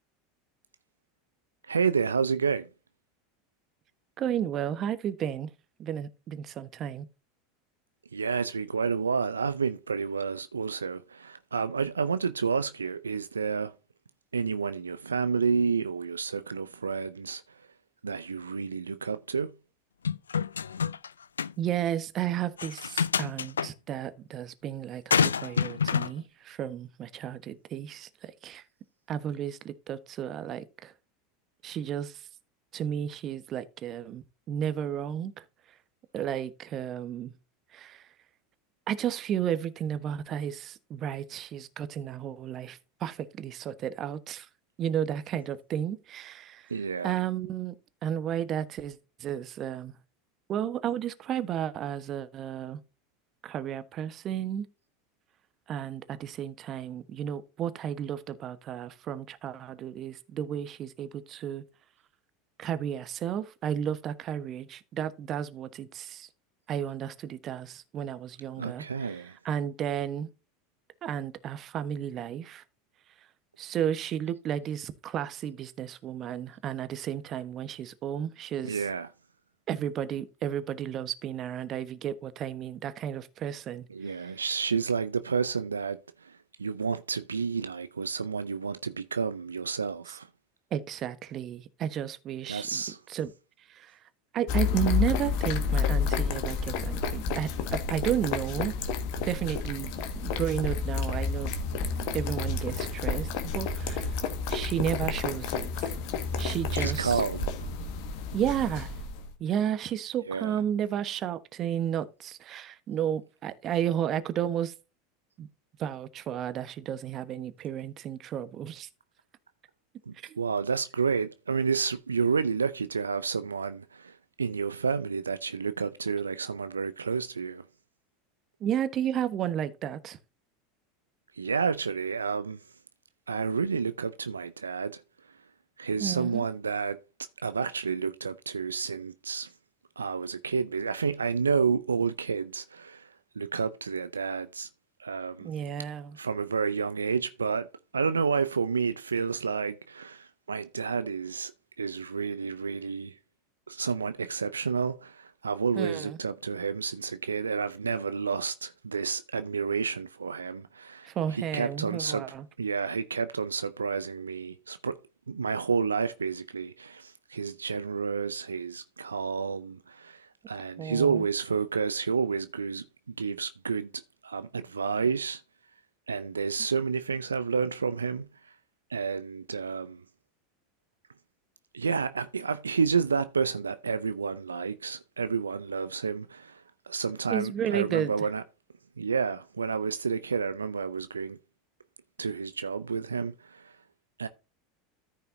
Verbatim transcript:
Hey there, how's it going? Going well. How have you been? Been a, been some time. Yeah, it's been quite a while. I've been pretty well as also. Um, I, I wanted to ask you, is there anyone in your family or your circle of friends that you really look up to? Yes, I have this aunt that has been like a superhero to me from my childhood days. Like I've always looked up to her. Like she just to me, she's like um never wrong. Like um I just feel everything about her is right. She's gotten her whole life perfectly sorted out. You know, that kind of thing. Yeah. Um, and why that is is um, well, I would describe her as a, career person, and at the same time, you know, what I loved about her from childhood is the way she's able to carry herself. I love that courage. That that's what it's I understood it as when I was younger. Okay. And then and her family life. So she looked like this classy businesswoman, and at the same time, when she's home, she's Yeah. everybody everybody loves being around her, if you get what I mean, that kind of person. Yeah. She's like the person that you want to be like, or someone you want to become yourself. Exactly. I just wish That's, so I I never think my auntie ever gets angry. I, I I don't know. Definitely growing up now, I know everyone gets stressed, but she never shows it. She she's just calm. Yeah, yeah, she's so Yeah. calm, never shouting, not no, I, I ho- I could almost vouch for her that she doesn't have any parenting troubles. Wow, that's great. I mean, it's you're really lucky to have someone in your family that you look up to, like someone very close to you. Yeah, do you have one like that? Yeah, actually, um, I really look up to my dad. He's Mm-hmm. someone that I've actually looked up to since I was a kid. Because I think I know all kids look up to their dads um, Yeah. from a very young age, but I don't know why for me it feels like my dad is is really, really someone exceptional. I've always Hmm. looked up to him since a kid, and I've never lost this admiration for him. For He kept him. on sup Wow. yeah, he kept on surprising me surpr my whole life basically. He's generous, he's calm, and he's Oh, always focused. He always gives gives good um, advice, and there's so many things I've learned from him. And um, yeah, I, I, he's just that person that everyone likes, everyone loves him. it's Sometime I really remember good. when I, yeah, when I was still a kid, I remember I was going to his job with him.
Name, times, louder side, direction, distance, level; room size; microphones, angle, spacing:
voice 1, 1.6-2.7 8.1-13.7 14.3-17.7 18.0-19.5 46.7-47.2 68.6-69.4 78.6-79.1 83.9-90.3 92.5-93.0 106.7-107.6 110.3-110.6 120.1-127.7 131.4-132.6 133.3-135.0 135.8-137.0 137.4-139.5 140.0-144.7 145.0-145.5 146.2-147.7 147.9-151.5 151.8-153.2 153.7-162.2 162.6-165.0 165.3-173.9 174.2-175.4 176.1-178.5 178.9-180.0 181.7-188.4 189.0-191.4 192.2-193.8 194.2-194.3, right 5 dB, 90° right, 0.5 m, -30 dB
voice 2, 4.2-5.5 5.8-7.1 21.6-28.6 29.1-30.9 31.6-32.3 32.7-35.4 36.1-37.3 37.7-38.1 38.9-44.5 44.8-46.7 47.0-47.7 48.0-49.9 50.5-52.8 53.4-54.7 55.7-61.6 62.6-66.3 66.7-70.3 71.0-72.6 73.6-78.8 79.7-84.3 90.1-90.2 90.7-92.8 93.1-93.3 93.7-94.0 94.3-98.8 99.2-101.5 102.1-104.2 104.5-106.0 106.4-107.2 108.3-108.9 109.4-114.7 115.4-115.5 115.8-118.9 120.1-120.4 128.6-130.2 136.0-136.4 145.4-146.2 155.8-156.2 161.0-162.4 170.8-171.3 187.3-188.1, right 10 dB, 40° right, 1.1 m, -33 dB
plastic small tools drop, 20.1-21.1 21.4-21.5 22.6-23.7 25.1-26.1, left 6 dB, 85° left, 0.4 m, -27 dB
sound 1, 94.5-109.3, left 5 dB, 60° left, 1.7 m, -30 dB
14.0 x 5.6 x 2.7 m
hypercardioid pair, 80°, 0 cm